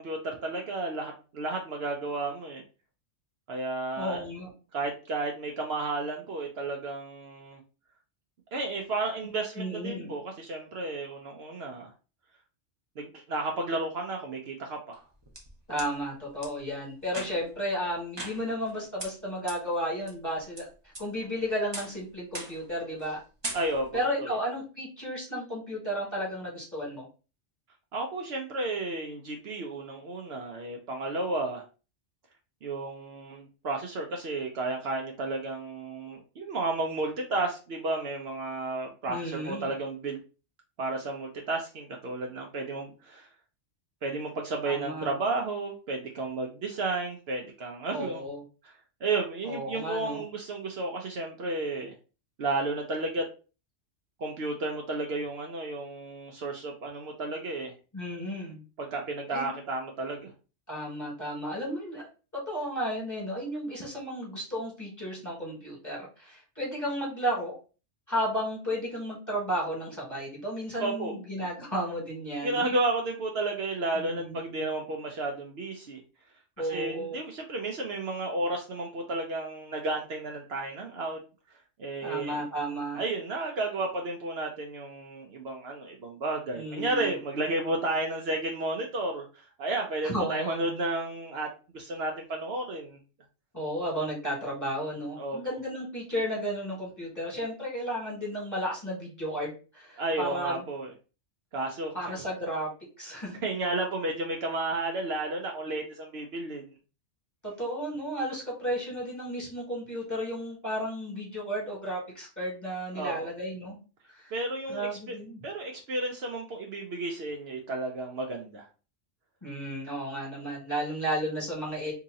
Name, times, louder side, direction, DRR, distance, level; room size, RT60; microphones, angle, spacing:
voice 1, 0.0-2.6 3.5-4.3 4.7-7.6 8.5-11.9 13.0-15.0 23.5-23.9 24.2-24.3 27.9-31.6 32.6-40.2 40.8-43.3 44.0-48.3 48.6-48.7 49.0-51.9 52.4-53.2 54.2-57.7 58.8-60.3 70.8-71.2 72.4-76.0 76.6-81.2 81.8-82.4 82.9-91.5 91.7-93.0 95.2-95.4 100.0-100.9 101.5-102.2 103.4-106.7 112.9-113.1 114.3-115.2 115.4-118.7, right 2 dB, 65° right, 2 dB, 0.8 m, -32 dB
voice 2, 4.0-4.5 9.6-10.1 15.7-23.2 23.9-27.0 39.1-39.7 44.6-45.1 47.9-48.4 49.4-50.3 57.9-58.6 59.3-59.5 60.7-67.6 68.1-72.7 73.9-74.7 76.6-77.2 82.0-83.0 86.5-87.1 90.0-90.7 93.5-100.6 101.9-102.7 103.0-103.4 107.4-113.8 114.1-114.3 114.7-115.4 119.4-121.9, equal, 15° left, -4 dB, 1.4 m, -33 dB
sound 1, 14.9-15.9 16.4-16.5 17.1-17.6 18.2-18.7 19.0-19.1 19.5-19.6 20.1-20.6 20.9-21.3 21.7-22.0 22.3-22.7 23.0-23.2 23.4-24.0, right 2 dB, 25° right, 0.8 m, -39 dB
2.8 x 2.8 x 3.7 m, 0.34 s
omnidirectional pair, 1.2 m